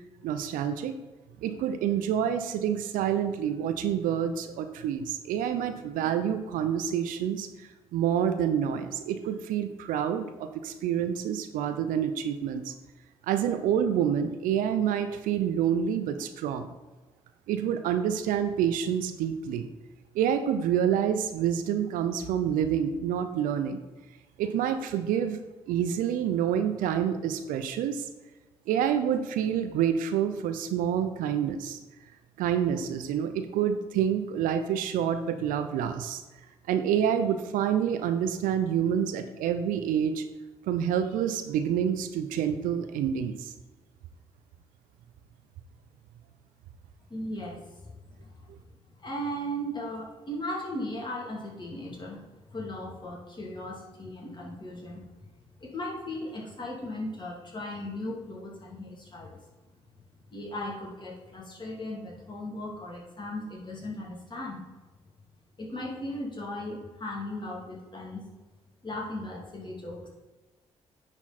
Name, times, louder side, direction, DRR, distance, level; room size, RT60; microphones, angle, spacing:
voice 1, 0.2-0.9 1.4-7.5 7.9-12.7 13.3-16.7 17.5-19.7 20.1-23.8 24.4-25.4 25.7-28.0 28.7-31.8 32.4-36.2 36.7-40.2 40.7-43.5, right 9 dB, 70° right, 9 dB, 0.6 m, -27 dB
voice 2, 47.1-48.3 49.0-55.1 55.6-59.4 60.3-64.6 65.6-68.2 68.8-70.1, left 1 dB, 30° left, -2 dB, 2.7 m, -37 dB
9.8 x 4.4 x 4.2 m, 1.2 s
hypercardioid pair, 40°, 14 cm